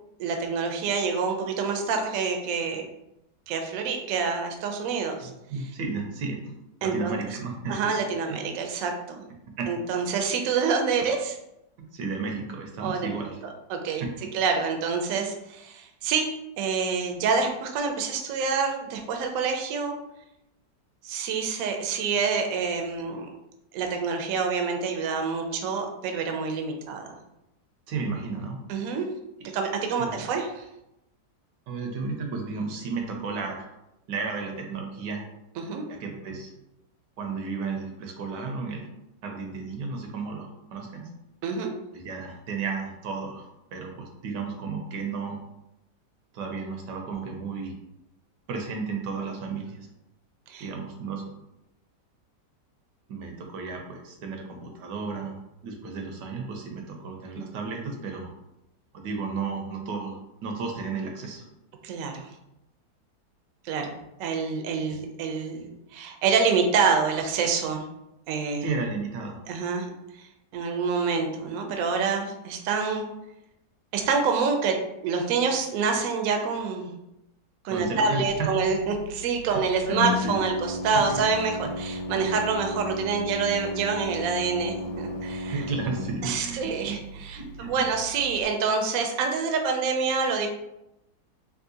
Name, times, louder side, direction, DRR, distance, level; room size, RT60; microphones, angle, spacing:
voice 1, 0.2-2.8 3.5-5.3 6.8-7.4 7.7-9.2 9.7-11.4 12.8-13.1 13.7-14.0 14.3-16.3 16.6-19.9 21.0-23.3 23.7-27.1 28.7-29.1 29.5-30.5 35.6-35.8 41.4-41.7 50.5-50.7 61.8-62.3 63.6-63.9 64.2-67.8 68.3-68.7 69.5-69.9 70.2-70.3 70.5-73.1 73.9-74.8 75.0-76.9 77.6-85.7 86.2-90.5, right 5 dB, 70° right, 4 dB, 0.8 m, -27 dB
voice 2, 5.2-6.5 6.8-7.8 8.3-8.4 9.6-9.7 11.8-13.4 14.0-14.2 27.9-28.6 30.0-30.2 31.7-33.6 34.1-35.2 35.9-36.5 37.2-38.9 39.2-41.1 41.9-45.4 46.3-47.7 48.5-49.9 50.6-51.2 53.1-55.4 55.6-58.3 58.9-61.5 64.8-65.0 68.6-69.4 77.7-78.5 79.5-80.4 80.9-81.2 82.1-82.3 85.5-87.1 87.4-87.9, right 4 dB, 85° right, 2 dB, 1.3 m, -33 dB
Organ, 78.3-88.4, left 2 dB, 85° left, 1.4 m, -35 dB
3.6 x 2.7 x 2.6 m, 0.87 s
omnidirectional pair, 1.8 m